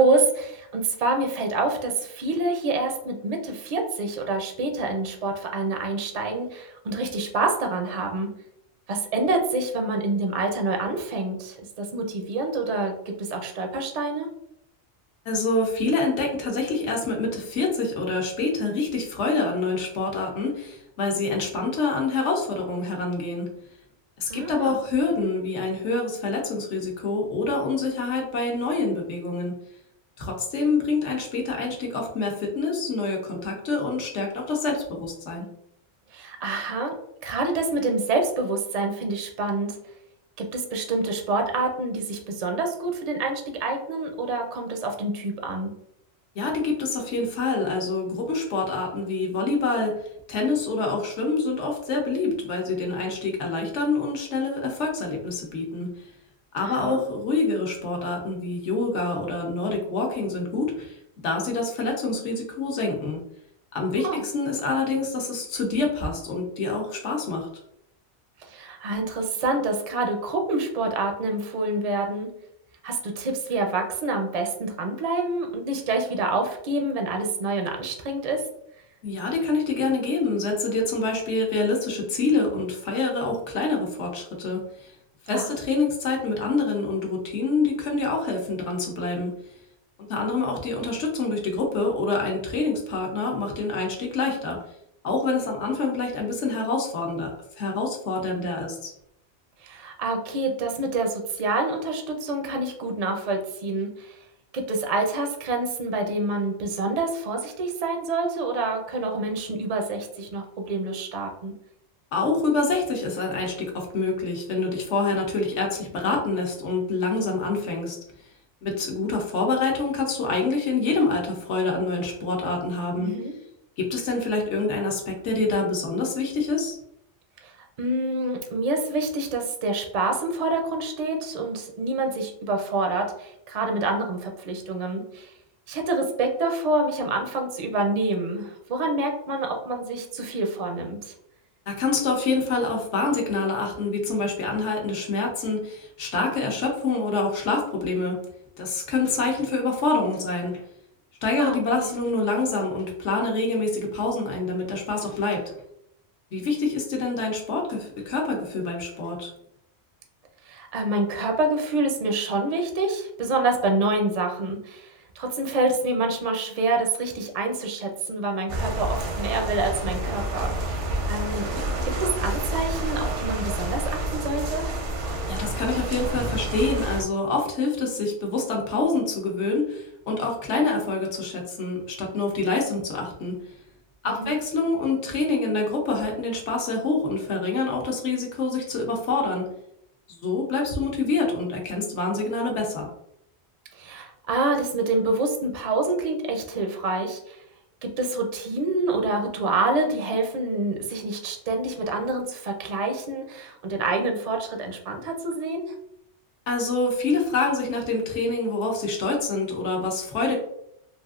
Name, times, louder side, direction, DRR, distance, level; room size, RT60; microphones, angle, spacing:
voice 1, 0.0-8.3 8.9-12.9 13.3-14.3 24.3-24.8 36.1-36.9 37.2-39.8 40.4-45.7 56.6-57.0 64.0-64.2 68.4-72.3 72.8-78.4 85.3-85.5 99.6-104.1 104.5-111.5 123.0-123.3 127.4-127.5 127.8-135.3 135.7-141.1 151.4-151.9 160.5-171.5 172.0-174.7 184.2-184.4 193.7-197.4 198.0-205.7, right 2 dB, 55° right, 3 dB, 0.4 m, -27 dB
voice 2, 15.3-23.5 24.2-29.5 30.2-35.5 46.4-49.9 50.3-55.9 56.5-61.0 61.2-63.2 63.7-67.5 79.0-84.6 85.3-89.3 90.1-94.6 95.0-97.3 97.6-98.9 112.1-118.0 118.6-123.1 123.8-126.8 141.7-148.2 148.6-150.6 151.2-155.5 156.3-159.3 175.3-183.3 184.0-189.4 190.1-192.9 206.5-210.4, left 3 dB, 80° left, 1 dB, 1.0 m, -26 dB
sound 1, 168.5-177.0, right 1 dB, 80° right, 0.9 m, -29 dB
3.4 x 2.5 x 2.3 m, 0.76 s
omnidirectional pair, 1.2 m